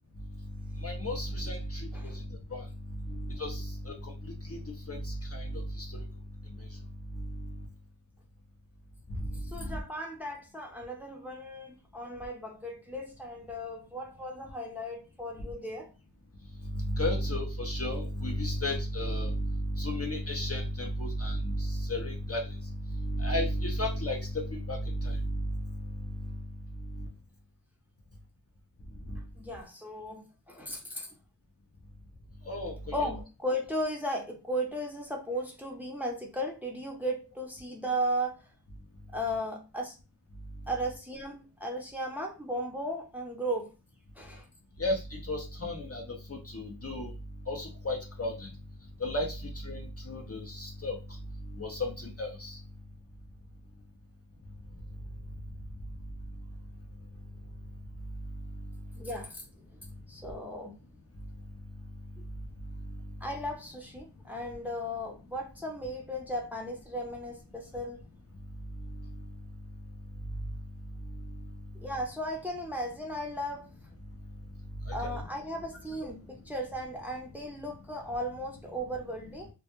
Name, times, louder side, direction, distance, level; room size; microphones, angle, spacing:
voice 1, 0.8-2.2 2.5-2.7 3.3-3.9 4.2-4.6 4.9-6.0 9.6-9.8 16.7-22.6 23.0-25.4 32.5-33.1 44.8-45.0 45.3-47.1 47.5-48.5 49.0-51.0 51.6-52.6 74.9-75.2, left 1 dB, 35° left, 0.5 m, -33 dB
voice 2, 9.3-15.9 29.4-31.1 32.9-38.5 39.1-40.0 40.7-43.7 44.2-44.5 58.9-59.5 60.1-60.8 63.2-68.0 71.7-73.7 74.9-79.5, equal, 5° right, 0.6 m, -36 dB
2.2 x 2.1 x 2.9 m
wide cardioid pair, 60°, 44 cm